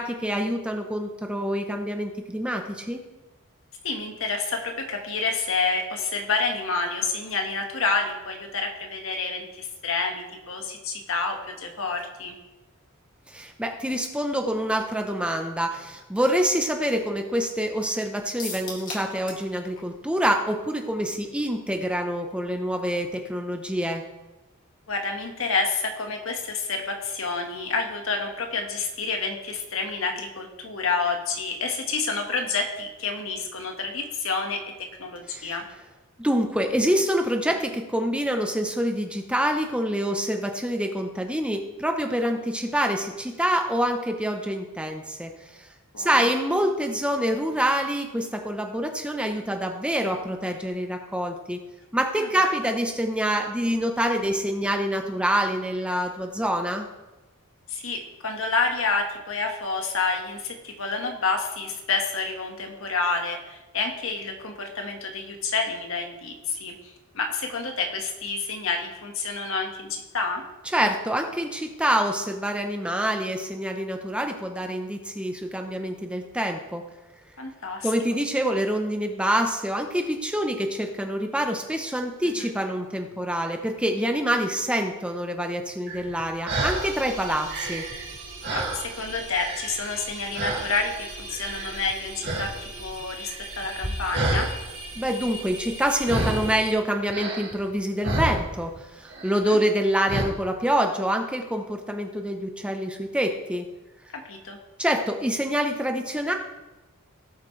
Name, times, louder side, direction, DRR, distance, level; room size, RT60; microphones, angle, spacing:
voice 1, 0.0-3.0 13.3-24.0 35.3-35.5 36.2-45.3 45.6-45.7 46.0-51.6 51.9-56.9 70.7-76.8 77.8-87.8 95.0-103.7 104.8-106.3, equal, 5° right, 4 dB, 0.8 m, -26 dB
voice 2, 3.8-12.3 24.9-34.6 35.0-35.6 45.9-46.3 52.2-52.5 57.7-70.4 77.4-77.9 82.2-82.5 88.5-94.5 99.3-99.6 104.3-104.6, left 4 dB, 65° left, 3 dB, 1.5 m, -29 dB
sound 1, 18.4-19.5 19.8-19.9 20.2-20.3, left 3 dB, 35° left, 2.5 m, -36 dB
sound 2, 85.9-86.9 87.3-89.1 89.4-90.0 90.3-90.8 91.3-91.9 92.2-92.5 92.8-94.5 96.0-96.6 97.1-98.8 99.1-99.4 100.1-100.2, right 1 dB, 50° right, 2.2 m, -29 dB
sound 3, 86.5-96.7, right 1 dB, 70° right, 2.6 m, -40 dB
17.0 x 8.2 x 3.3 m, 1.1 s
head